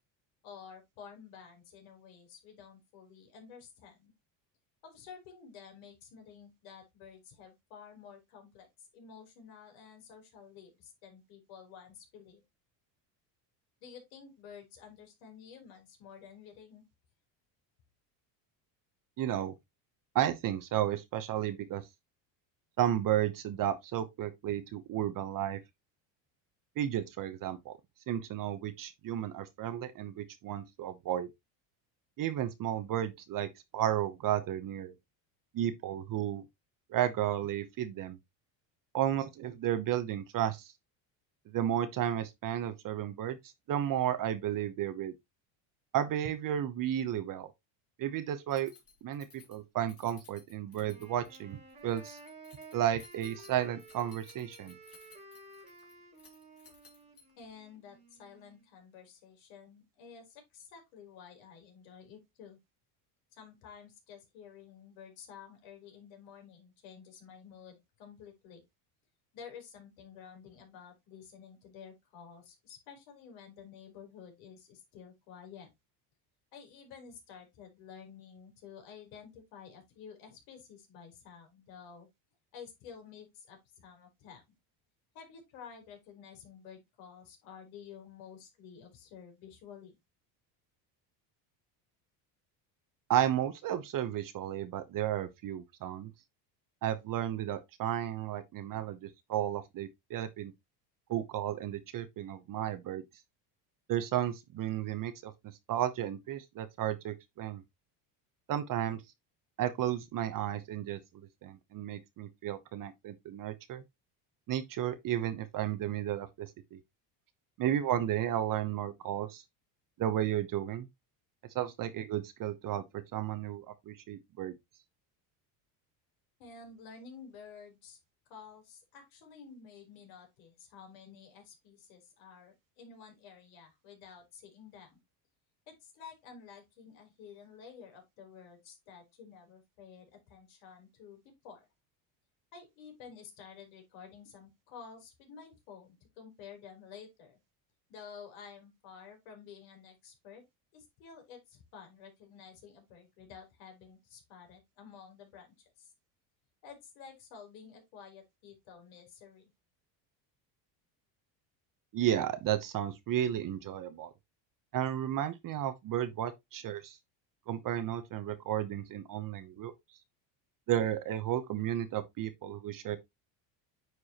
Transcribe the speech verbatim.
or form bonds in a ways we don't fully understand. Observing them makes me think that birds have far more complex emotional and social lives than people once believed. Do you think birds understand humans more than we think? You know, I think so, especially because some birds adapt so quickly to urban life. Pigeons, for example, seem to know which humans are friendly and which ones to avoid. Even small birds like sparrow gather near people who regularly feed them, almost if they're building trust. The more time I spend observing birds, the more I believe they read our behavior really well. Maybe that's why many people find comfort in bird watching. Feels like a silent conversation. And that silent conversation is exactly why I enjoy it too. Sometimes just hearing birdsong early in the morning changes my mood completely. There is something grounding about listening to their calls, especially when the neighborhood is still quiet. I even started learning to identify a few species by sound, though I still mix up some of them. Have you tried recognizing bird calls or do you mostly observe visually? I mostly observe visually, but there are a few sounds I've learned without trying, like the melodious call of the Philippine cuckoo and the chirping of my birds. Their sounds bring the mix of nostalgia and peace that's hard to explain. Sometimes I close my eyes and just listen and makes me feel connected to nurture, nature even if I'm in the middle of the city. Maybe one day I'll learn more calls the way you're doing. It sounds like a good skill to have for someone who appreciates birds. And learning birds calls actually made me notice how many species are in one area without seeing them. It's like unlocking a hidden layer of the worlds that you never paid attention to before. I even started recording some calls with my phone to compare them later. Though I'm far from being an expert, still it's fun recognizing a bird without having to spot it among the branches. It's like solving a quiet little mystery. Yeah, that sounds really enjoyable. And it reminds me of bird watchers compare notes and recordings in online groups. There are a whole community of people who share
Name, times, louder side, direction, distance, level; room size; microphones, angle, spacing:
voice 1, 0.4-4.1 4.8-12.4 13.8-16.8 57.4-62.6 63.3-68.6 69.3-75.7 76.5-82.1 82.5-84.4 85.1-90.0 126.4-128.0 128.3-135.0 135.7-141.7 142.5-147.4 147.9-150.4 150.7-155.9 156.6-159.5, left 6 dB, 75° left, 4.1 m, -52 dB
voice 2, 19.2-19.5 20.1-21.8 22.8-25.6 26.8-27.8 28.1-31.3 32.2-33.5 33.7-34.9 35.5-36.4 36.9-38.2 38.9-40.7 41.5-43.4 43.7-45.1 45.9-47.5 48.0-48.7 49.0-52.2 52.7-54.7 93.1-96.1 96.8-100.5 101.1-103.0 103.9-105.3 105.7-107.6 108.5-109.0 109.6-111.0 111.4-113.8 114.5-116.8 117.6-119.4 120.0-120.9 121.5-122.8 123.1-124.5 161.9-164.1 164.7-167.0 167.5-169.7 170.7-173.0, right 11 dB, 40° right, 0.9 m, -33 dB
Keys jangling, 48.5-57.5, left 5 dB, 30° left, 3.0 m, -59 dB
Wind instrument woodwind instrument, 50.8-58.6, right 2 dB, 15° right, 2.2 m, -54 dB
9.7 x 4.8 x 2.9 m
cardioid pair, 130°, 48 cm